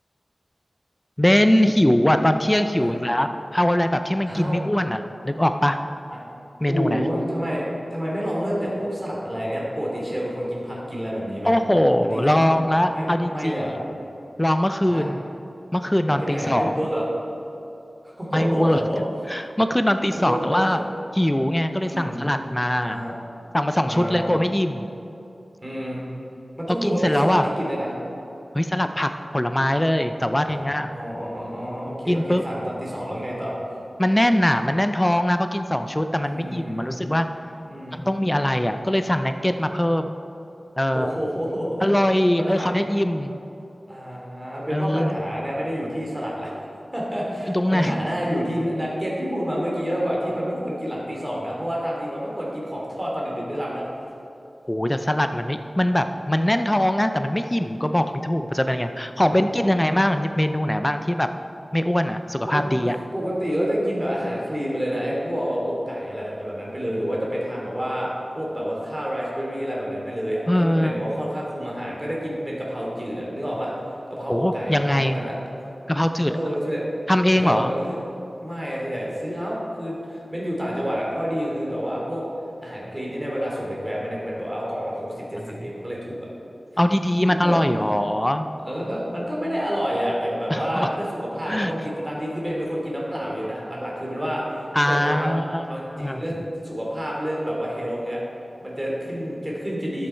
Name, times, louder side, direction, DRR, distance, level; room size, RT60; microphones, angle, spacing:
voice 1, 1.2-5.8 6.6-7.1 11.4-13.6 14.4-15.2 15.7-16.8 18.3-18.8 19.3-20.8 21.2-23.0 23.5-24.9 26.8-27.5 28.5-30.9 32.1-32.5 34.0-37.3 37.9-40.1 40.8-41.2 41.8-43.4 44.7-45.1 47.5-48.0 54.7-61.3 61.7-63.0 70.5-71.0 74.3-75.2 75.9-76.3 77.1-77.7 85.4-85.7 86.8-88.5 90.5-90.9 91.5-91.7 94.7-96.2, left 1 dB, 15° left, 8 dB, 0.4 m, -22 dB
voice 2, 4.3-4.6 6.1-6.2 6.7-7.6 7.9-11.5 12.0-12.3 12.9-13.7 14.9-15.1 16.2-17.0 18.0-19.0 20.1-20.7 21.9-22.2 22.8-23.2 23.9-24.2 25.6-26.0 26.6-27.9 30.4-33.6 36.2-37.0 37.6-38.0 40.9-41.9 42.4-42.7 43.9-46.5 46.9-53.9 59.2-59.6 62.5-62.6 63.1-73.7 74.1-75.3 75.6-75.7 76.3-76.8 77.3-78.0 78.4-82.2 82.6-86.2 87.4-87.5 88.6-91.1 91.3-95.3 95.7-96.4 96.6-98.2 98.6-100.1, equal, 15° right, -4 dB, 2.7 m, -28 dB
11.5 x 7.7 x 4.5 m, 2.8 s
wide cardioid pair, 85°, 0 cm